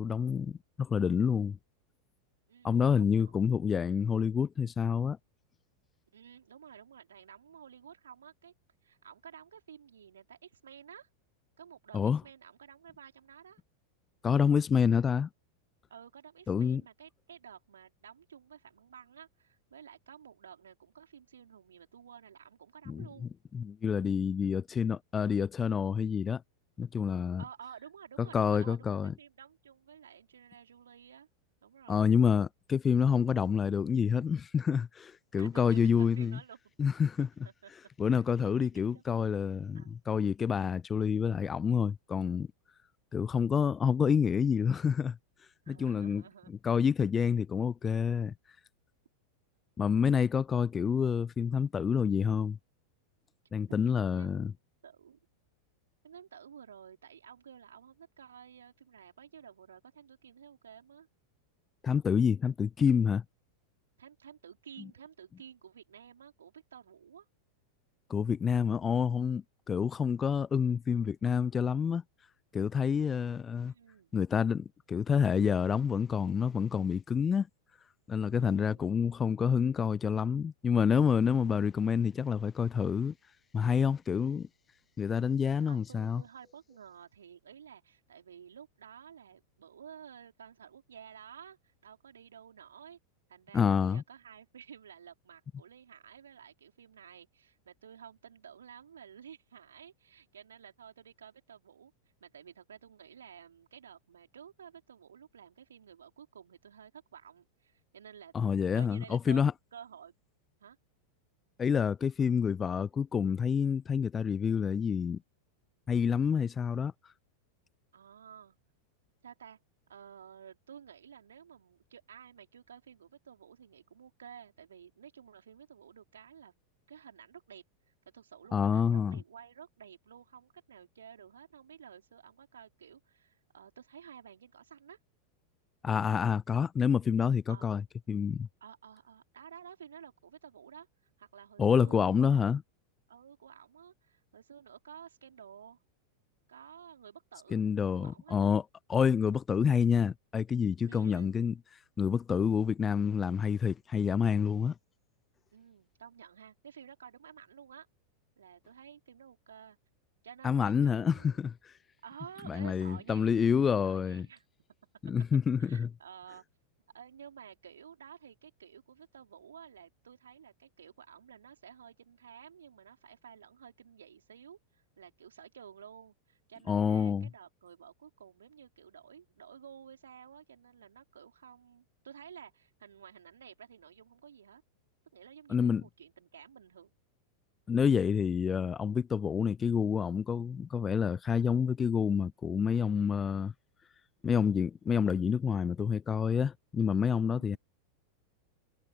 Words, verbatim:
đóng rất là đỉnh luôn. Ông đó hình như cũng thuộc dạng Hollywood hay sao á. Ừ, đúng rồi, đúng rồi, toàn đóng Hollywood không á. Cái ổng có đóng cái phim gì nè ta, X-Men á. Có một đợt Ủa, X-Men ổng có đóng cái vai trong đó đó. có đóng X-Men hả ta? Ừ, có đóng Tưởng X-Men mà cái cái đợt mà đóng chung với Phạm Băng Băng á. Với lại có một đợt này cũng có phim siêu anh hùng gì mà tôi quên rồi, là ổng cũng có đóng luôn. như là The, The Eternal, à, The Eternal hay gì đó. Nói chung là Ờ ờ đúng rồi, đúng có rồi, đúng coi có rồi, đúng rồi, coi. cái phim đóng chung với lại Angelina Jolie á. Đúng rồi. Ờ nhưng mà cái phim nó không có động lại được cái gì hết. Kiểu coi vui Coi vui phim thôi. đó luôn. Bữa nào coi thử đi, kiểu coi là coi gì cái bà Jolie với lại ổng thôi, còn kiểu không có không có ý nghĩa gì luôn. Nói chung là coi giết thời gian thì cũng ok. Mà mấy nay có coi kiểu ờ, phim thám tử đồ gì không? Đang tính Phim là thám tử. Phim thám tử vừa rồi tại ông kêu là ông không thích coi ờ, phim rạp á, chứ đợt vừa rồi có Thám Tử Kiên thấy ok lắm á. thám tử gì, thám tử Kim hả? Thám Thám Tử Kiên, Thám Tử Kiên của Việt Nam á, của Victor Vũ á. Của Việt Nam hả? Ồ không, kiểu không có ưng phim Việt Nam cho lắm á. Kiểu thấy ờ, ờ, Ừ. người ta định- kiểu thế hệ giờ đóng vẫn còn, nó vẫn còn bị cứng á, nên là cái thành ra cũng không có hứng coi cho lắm. Nhưng mà nếu mà nếu mà bà recommend thì chắc là phải coi thử. Mà hay không, kiểu người ta đánh giá nó làm Tôi sao? hơi bất ngờ thiệt, ý là tại vì lúc đó là bữa concert quốc gia đó đâu có đi đâu nổi, thành ra là bây Ờ. giờ có hai phim là Lật Mặt của Lý Hải với lại kiểu phim này, mà tôi không tin tưởng lắm về Lý Hải, cho nên là thôi tôi đi coi Victor Vũ. Mà tại vì thật ra tôi nghĩ là cái đợt mà trước á, Victor Vũ lúc làm cái phim Người Vợ Cuối Cùng thì tôi hơi thất vọng, cho nên là Ờ vậy á coi hả? như đây Ồ là phim cơ đó, cơ hội. Hả? ý là cái phim Người Vợ Cuối Cùng, thấy thấy người ta review là cái gì hay lắm hay sao đó. Ờ, sao ta? Ờ, tôi nghĩ là nếu mà chưa ai mà chưa coi phim của Victor Vũ thì nghĩ cũng ok, tại vì nói chung là phim Victor Vũ được cái là cái hình ảnh rất đẹp, thật thực sự luôn, hình ảnh rất Ờ. đẹp, quay rất đẹp luôn, không có cách nào chê được hết. Không biết là hồi xưa ông có coi kiểu ờ, tôi thấy Hoa Vàng Trên Cỏ Xanh á. À à à có, nếu mà phim đó thì có Ờ coi cái phim. ờ ờ ờ đó đó đó, phim đó là của Victor Vũ đó. Hoặc là hồi Ủa là xưa của ổng đó nữa. hả? Ừ, của ổng á. Hồi xưa nữa có Scandal, có Người Bất Tử cũng của Scandal. ổng hết á. Ờ, ôi người bất tử hay nha. Ê cái gì chứ, công Ừ. nhận cái người bất tử của Việt Nam làm hay thiệt, hay dã man luôn á. Ừm, công nhận ha, cái phim đó coi đúng ám ảnh luôn á, là tôi thấy phim đó ok. Cho nên Ám là ảnh hả? ờ Bạn ê này sợ tâm vậy. lý yếu rồi. Ờ, ờ, nhưng mà kiểu đó thì cái kiểu của Victor Vũ á, là tôi thấy là cái kiểu của ổng là nó sẽ hơi trinh thám nhưng mà nó phải pha lẫn hơi kinh dị xíu, là kiểu sở trường luôn. Cho Ồ. nên là cái đợt Người Vợ Cuối Cùng giống như kiểu đổi đổi gu hay sao á, cho nên là nó kiểu không, tôi thấy là hình ngoài hình ảnh đẹp ra thì nội dung không có gì hết, tức nghĩa là giống như Nên kiểu mình, một chuyện tình cảm bình thường. nếu vậy thì ờ, ông Victor Vũ này cái gu của ổng có có vẻ là khá giống với cái gu mà của mấy ông ờ, mấy ông diễn mấy ông đạo diễn nước ngoài mà tôi hay coi á, nhưng mà mấy ông đó thì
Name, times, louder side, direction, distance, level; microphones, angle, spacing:
voice 1, 0.0-1.6 2.6-5.2 11.9-12.2 14.2-15.3 16.5-16.8 22.9-23.1 23.5-26.4 26.8-27.4 28.2-29.1 31.9-36.4 36.8-37.5 38.0-42.5 43.1-45.2 45.7-46.2 46.6-48.3 49.8-52.6 53.5-54.5 61.8-63.2 68.1-72.0 72.5-73.7 74.1-77.5 78.1-83.1 83.5-84.5 85.0-86.2 93.5-94.0 108.3-109.5 111.6-115.2 115.9-116.9 128.5-129.2 135.8-137.8 138.1-138.5 141.6-142.6 147.5-148.6 148.9-151.6 152.0-154.7 160.4-161.7 162.5-164.3 165.0-165.9 176.7-177.3 185.5-185.8 187.7-193.5 194.2-197.6, left 7 dB, 20° left, 0.8 m, -28 dB
voice 2, 2.5-3.4 6.1-8.5 8.8-11.1 11.6-13.6 15.9-23.3 27.4-31.3 31.6-32.2 35.3-36.6 37.2-37.7 38.1-39.3 39.7-40.0 45.6-46.6 53.7-54.5 54.8-55.2 56.0-61.1 64.0-67.3 73.1-73.2 73.7-74.1 78.4-78.9 85.6-93.0 93.3-101.9 102.2-109.4 109.7-110.1 110.6-110.8 117.9-118.6 119.2-119.6 119.9-126.5 126.9-127.6 128.1-135.0 137.5-137.6 138.6-140.9 141.2-142.4 143.1-145.8 146.5-147.6 148.0-148.5 150.8-151.3 155.5-157.9 158.4-159.8 160.2-161.4 162.0-163.3 163.8-164.4 165.6-166.4 166.9-184.6 185.1-186.9 197.3-197.6, right 8 dB, 65° right, 4.8 m, -52 dB
figure-of-eight pair, 90°, 0 cm